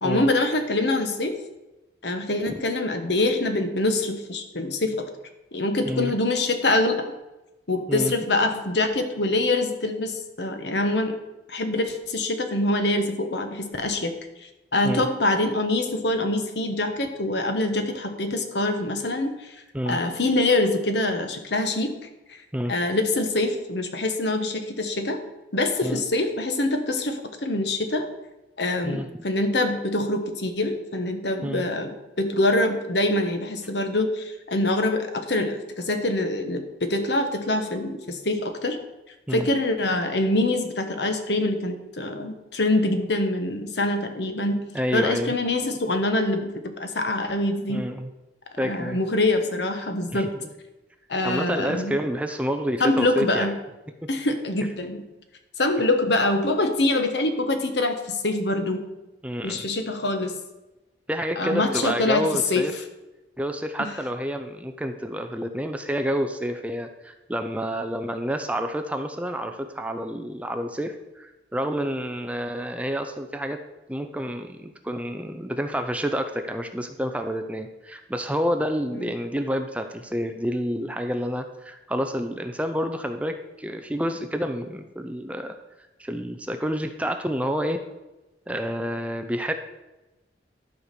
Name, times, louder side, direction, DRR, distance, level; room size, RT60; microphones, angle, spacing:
voice 1, 0.0-1.4 2.0-5.0 5.5-7.0 7.7-11.2 11.5-14.1 14.7-19.5 19.9-21.9 22.7-25.2 25.5-28.1 28.6-38.8 39.3-47.9 48.6-50.4 51.1-52.0 52.8-53.6 54.1-55.1 55.6-58.9 59.4-60.4 61.4-62.7 63.8-63.9 78.9-79.1, left 2 dB, 70° left, 7 dB, 1.2 m, -25 dB
voice 2, 5.8-6.1 7.9-8.1 14.8-15.1 19.7-20.0 22.5-22.7 25.8-26.0 28.8-29.2 31.4-31.7 39.3-39.5 44.7-45.3 47.7-48.1 48.6-49.0 50.1-50.3 51.2-53.5 54.0-54.1 59.2-59.7 61.1-62.7 63.4-73.6 73.9-85.6 86.0-87.8 88.5-89.5, equal, 5° right, 6 dB, 0.5 m, -29 dB
11.5 x 4.8 x 6.7 m, 1.0 s
head